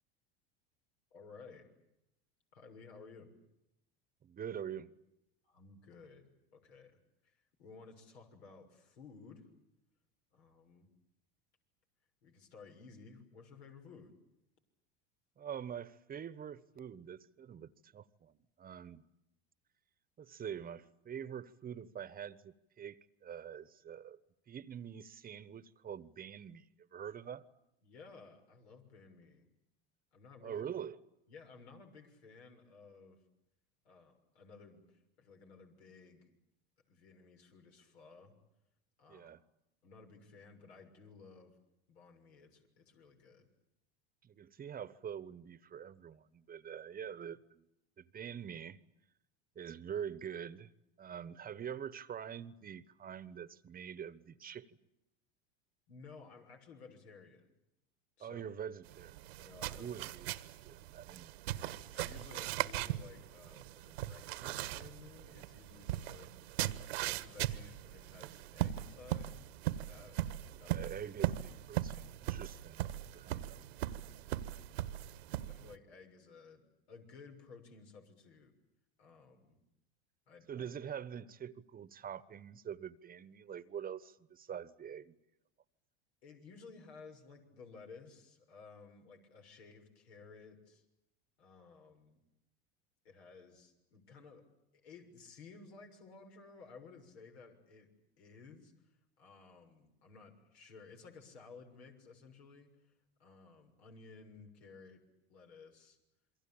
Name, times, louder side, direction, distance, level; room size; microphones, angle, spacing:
voice 1, 1.1-1.7 2.5-3.3 5.5-9.5 10.3-10.9 12.2-14.2 27.8-29.5 30.1-30.6 31.3-33.2 33.8-36.3 36.9-38.3 39.0-39.3 39.8-41.6 41.9-43.5 55.9-57.5 58.2-58.4 59.4-59.9 61.7-66.3 66.8-69.4 69.9-70.2 70.6-70.7 73.3-73.4 75.5-78.5 79.0-79.6 80.3-80.7 86.2-90.8 91.4-92.2 93.0-94.4 94.7-97.9 98.2-102.9 103.2-105.0 105.3-106.0, left 4 dB, 85° left, 6.6 m, -56 dB
voice 2, 4.2-4.9 15.4-19.0 20.2-24.2 24.5-27.4 30.4-31.0 39.1-39.4 44.2-47.7 48.0-48.8 49.5-50.7 51.0-54.8 58.2-59.2 59.8-61.3 70.5-73.6 80.5-85.2, right 8 dB, 30° right, 1.2 m, -45 dB
sound 1, 58.8-75.7, right 14 dB, 80° right, 1.5 m, -39 dB
28.5 x 23.0 x 8.8 m
hypercardioid pair, 100°, 31 cm